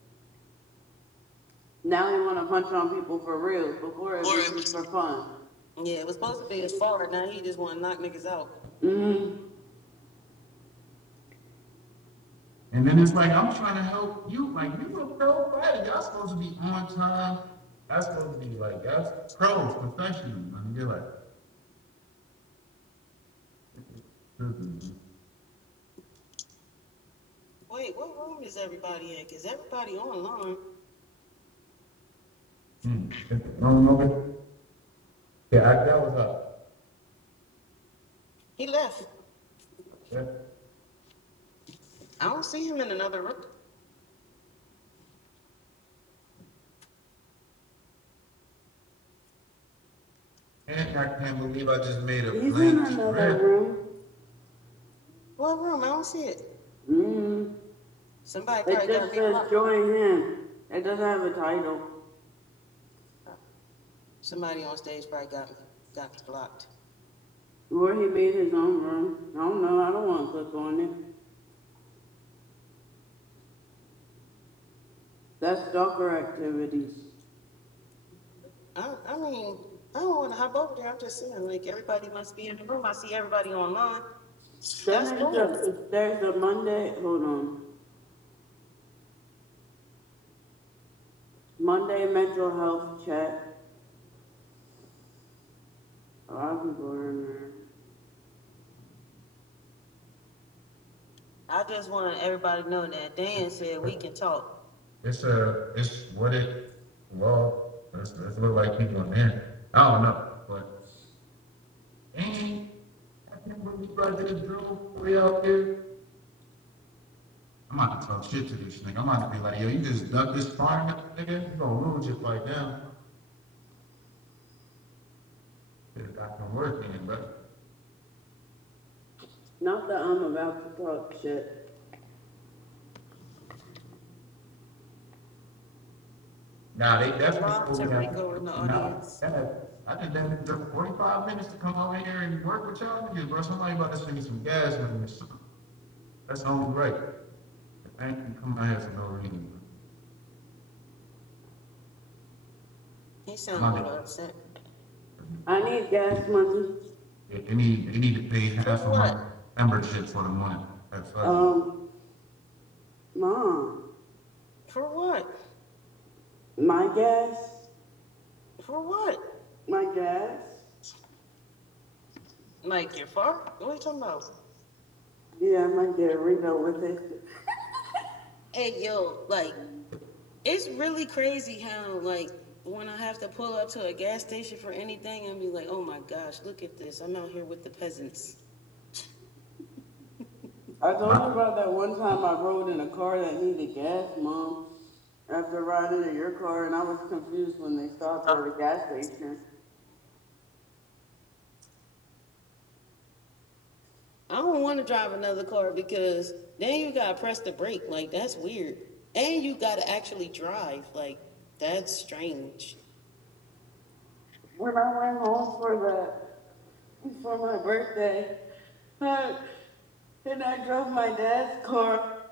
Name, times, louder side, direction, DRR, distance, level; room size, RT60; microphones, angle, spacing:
voice 1, 1.8-5.2 6.7-6.8 8.8-9.3 52.3-53.7 56.8-57.5 58.7-60.3 60.7-61.8 67.7-70.9 75.4-77.0 84.8-87.5 91.6-93.3 96.3-97.6 110.9-111.0 122.7-122.8 129.6-131.4 155.5-156.7 161.2-161.7 163.1-163.8 166.6-167.5 169.7-170.6 175.3-177.0 177.3-178.1 190.4-190.5 190.8-194.9 195.3-199.4 214.6-216.1 217.0-218.7 219.0-219.7 220.2-222.0, equal, 10° right, 0 dB, 3.2 m, -27 dB
voice 2, 4.2-4.8 5.8-8.5 9.1-9.3 27.7-30.6 33.1-33.3 38.6-39.1 41.7-43.5 55.4-56.4 58.3-59.7 63.3-63.4 64.2-65.5 65.9-66.5 78.7-84.0 84.6-85.5 101.5-104.4 133.7-133.8 137.3-138.9 153.3-154.3 158.7-159.1 164.7-165.4 168.6-169.2 170.8-171.0 172.6-174.3 178.5-179.5 180.4-182.3 182.6-188.3 188.9-189.1 198.2-198.4 204.3-206.3 206.6-208.8 209.1-211.1 211.6-212.7, left 3 dB, 35° left, 5 dB, 1.6 m, -31 dB
voice 3, 12.7-17.4 17.9-19.0 19.4-21.0 24.4-24.9 32.8-34.1 35.5-36.3 40.1-40.3 50.7-52.7 53.1-53.3 103.8-103.9 105.0-106.4 107.1-107.5 107.9-109.3 109.7-110.1 110.5-110.6 112.1-112.6 113.5-115.7 117.7-122.7 126.0-127.2 136.7-138.2 138.6-138.9 139.2-139.5 139.9-145.2 146.3-146.9 148.0-149.4 153.6-153.8 155.2-155.4 156.1-156.2 157.3-159.1 159.6-160.6 160.9-161.4 191.1-191.2, right 1 dB, 90° right, 6 dB, 6.1 m, -26 dB
27.5 x 23.5 x 8.3 m, 0.81 s
head